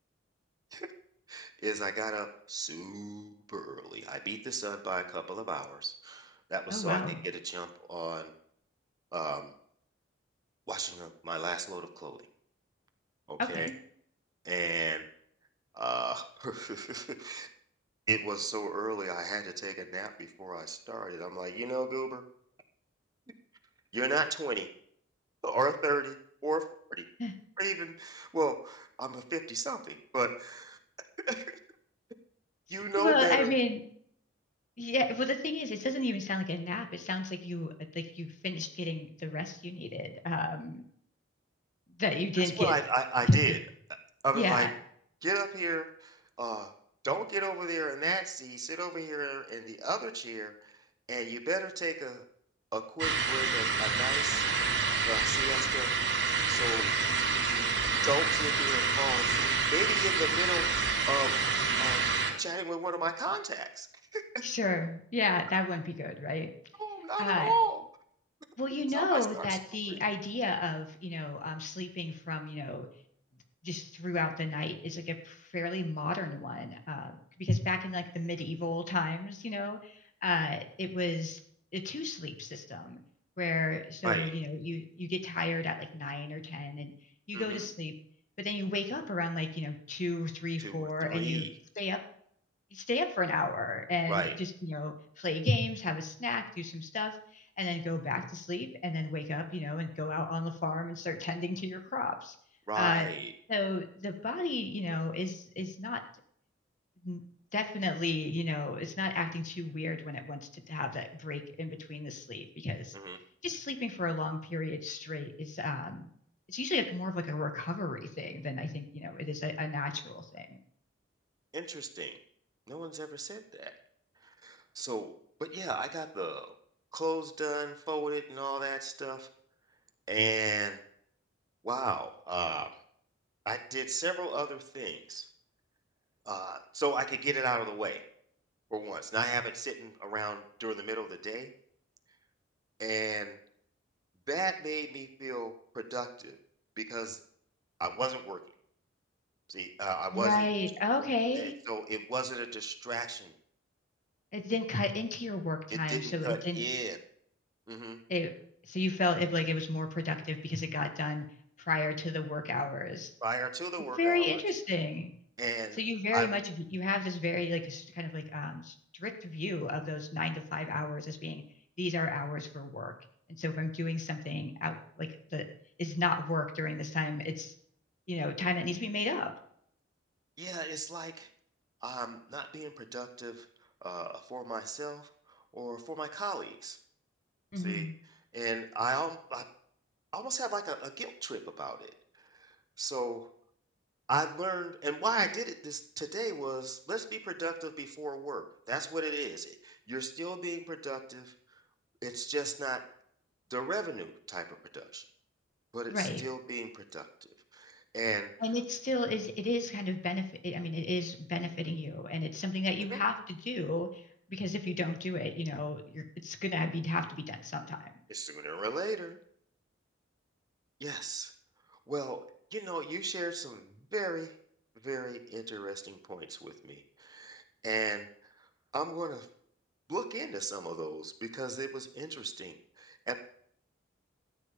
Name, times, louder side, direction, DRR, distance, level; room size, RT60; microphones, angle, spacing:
voice 1, 1.3-7.0 7.4-8.3 9.1-9.5 10.7-12.2 13.3-13.7 14.4-15.0 15.7-17.5 18.1-22.2 23.9-24.7 25.4-26.2 26.4-26.6 26.9-27.0 27.6-30.8 31.2-31.6 32.7-33.5 42.6-43.6 44.2-44.7 45.2-46.7 47.0-50.7 51.1-52.2 52.7-54.4 55.0-55.9 56.5-56.9 57.4-57.7 58.0-61.4 61.8-62.0 62.4-64.4 66.8-67.8 68.9-69.6 69.9-70.0 84.0-84.3 87.3-87.6 90.6-91.5 94.1-94.4 102.7-103.3 112.9-113.2 121.5-122.2 122.7-123.7 124.4-125.1 125.4-126.5 126.9-129.3 130.1-130.8 131.6-132.7 133.4-135.3 136.3-138.0 138.7-141.5 142.8-143.4 144.3-146.4 146.8-147.2 147.8-148.4 149.5-150.4 151.3-153.3 155.9-157.0 157.7-158.0 163.2-164.4 165.4-165.8 166.1-166.3 180.4-181.3 181.8-183.5 183.8-185.1 185.5-186.8 187.6-187.9 188.3-189.4 190.1-191.9 192.4-192.5 192.8-193.3 194.1-201.3 202.0-202.8 203.5-204.4 204.7-205.0 205.7-207.1 207.5-208.3 212.9-213.0 218.1-219.2 220.8-221.3 221.9-222.2 222.5-224.3 224.8-228.1 228.7-229.3 229.9-233.1, right 3 dB, 20° right, 8 dB, 1.1 m, -35 dB
voice 2, 6.7-7.2 13.4-13.7 27.2-27.3 32.7-33.8 34.8-40.8 42.0-42.7 43.3-43.4 44.3-44.7 64.4-66.5 67.2-67.5 68.6-72.9 73.6-81.4 81.7-83.0 83.4-86.9 87.3-87.9 88.4-91.5 91.8-92.0 92.7-102.3 102.7-103.1 103.5-106.0 107.0-107.2 107.5-112.9 113.4-116.1 116.5-120.6 150.1-151.5 154.3-156.6 158.1-158.3 158.7-161.3 161.7-163.1 164.0-165.1 165.8-171.4 171.8-172.9 173.4-175.4 175.8-177.5 178.1-179.3 187.5-187.9 205.9-206.2 208.4-213.9 214.3-217.9, left 2 dB, 40° left, 8 dB, 1.5 m, -33 dB
sound 1, 53.0-62.3, right 5 dB, 65° right, 4.4 m, -28 dB
14.0 x 9.3 x 5.1 m, 0.63 s
head